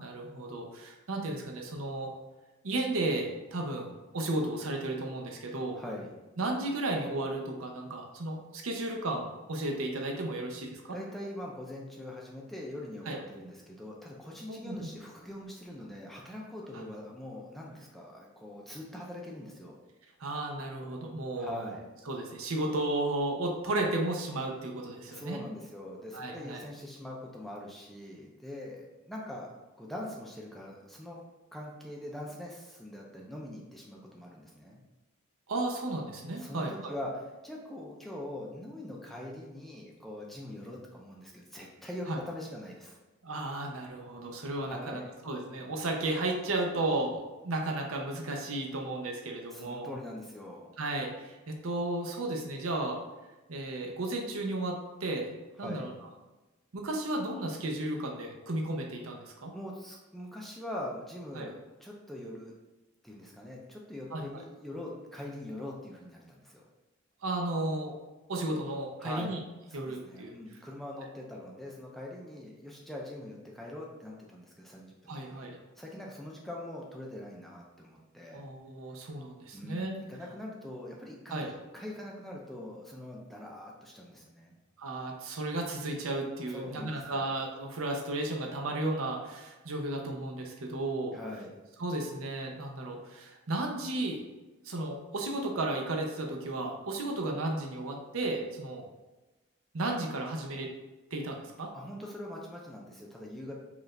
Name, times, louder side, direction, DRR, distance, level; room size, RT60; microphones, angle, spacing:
voice 1, 0.0-2.1 2.6-5.8 6.4-10.8 13.1-13.2 14.5-14.9 20.2-21.7 22.1-25.4 26.1-26.6 35.5-36.9 42.1-42.2 43.2-49.9 50.8-53.0 53.5-55.9 56.7-59.5 61.3-61.5 64.1-64.4 67.2-68.0 68.3-69.4 69.7-70.3 71.0-71.1 75.1-75.6 78.3-79.9 81.3-81.5 84.8-91.2 91.8-94.2 94.6-98.9 99.7-100.7 101.1-101.7, right 2 dB, 80° right, 2 dB, 0.7 m, -34 dB
voice 2, 5.8-6.1 10.9-19.8 21.4-21.8 25.1-29.5 29.8-31.2 31.5-34.8 36.4-43.0 44.7-45.1 49.5-50.7 55.6-55.9 59.3-62.5 63.0-66.6 69.0-69.4 69.7-75.5 75.8-78.4 79.5-84.6 86.5-87.3 91.1-91.5 101.7-103.5, left 1 dB, ahead, -3 dB, 0.5 m, -43 dB
4.7 x 2.5 x 3.2 m, 1.1 s
head